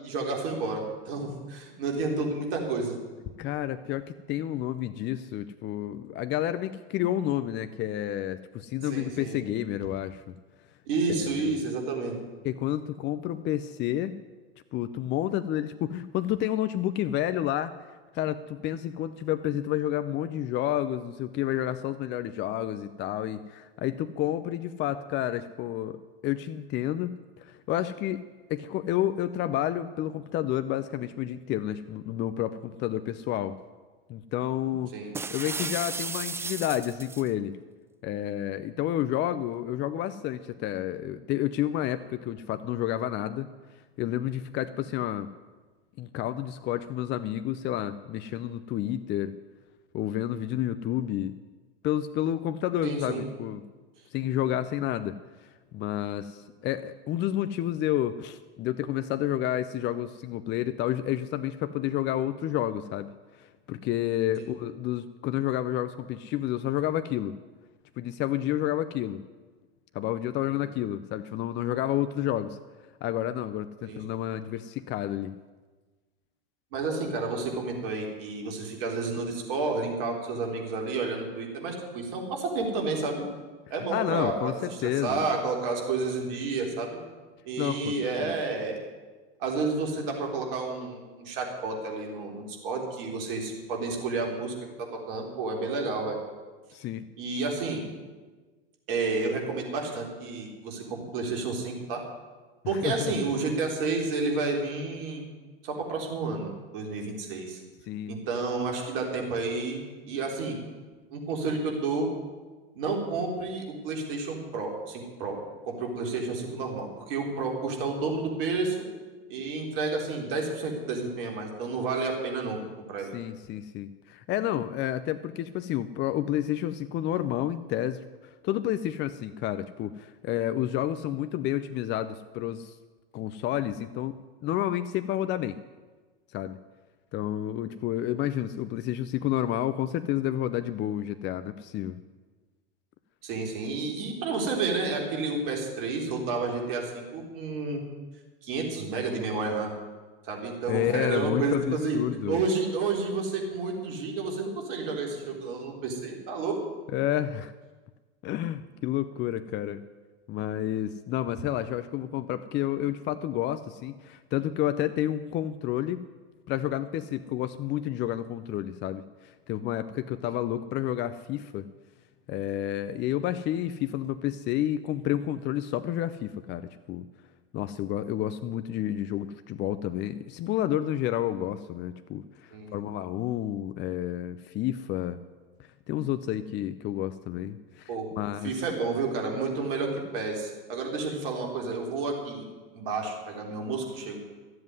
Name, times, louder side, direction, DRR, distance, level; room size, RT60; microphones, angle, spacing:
voice 1, 0.0-3.0 8.9-9.4 10.9-12.2 34.9-35.2 52.8-53.2 64.4-64.5 70.5-70.6 73.8-74.0 76.7-83.2 83.7-87.0 87.5-88.8 89.4-96.2 97.2-97.8 98.9-102.0 102.7-105.2 105.6-107.6 108.1-110.6 111.1-112.1 112.7-115.4 115.6-118.9 119.3-122.6 122.9-123.1 143.2-147.8 148.4-149.7 150.2-152.0 152.3-156.6 170.3-170.4 182.5-182.7 187.9-188.1 188.4-189.9 190.1-192.5 192.7-194.2, right 3 dB, 65° right, 1 dB, 3.8 m, -30 dB
voice 2, 3.4-10.3 11.1-11.6 12.4-14.2 14.7-17.8 18.1-26.0 26.2-28.2 28.5-33.5 34.1-34.9 35.3-37.5 38.0-43.5 44.0-45.3 46.0-49.3 49.9-51.4 51.8-53.6 54.1-55.1 55.4-55.5 55.7-63.1 63.4-67.3 68.0-69.2 69.9-72.6 73.0-75.3 83.9-85.3 87.6-88.3 96.7-97.0 102.7-103.1 107.9-108.2 123.0-128.0 128.4-132.8 133.1-134.2 134.4-135.6 136.3-136.6 137.1-142.0 150.7-152.4 156.9-157.5 158.2-159.8 160.3-166.0 166.5-171.7 172.3-177.1 177.5-185.2 185.9-187.9 188.1-188.5, left 12 dB, 35° left, 12 dB, 0.6 m, -30 dB
sound 1, 35.1-37.3, right 4 dB, 10° right, 0.4 m, -34 dB
14.5 x 7.8 x 9.5 m, 1.3 s
hypercardioid pair, 95°, 30 cm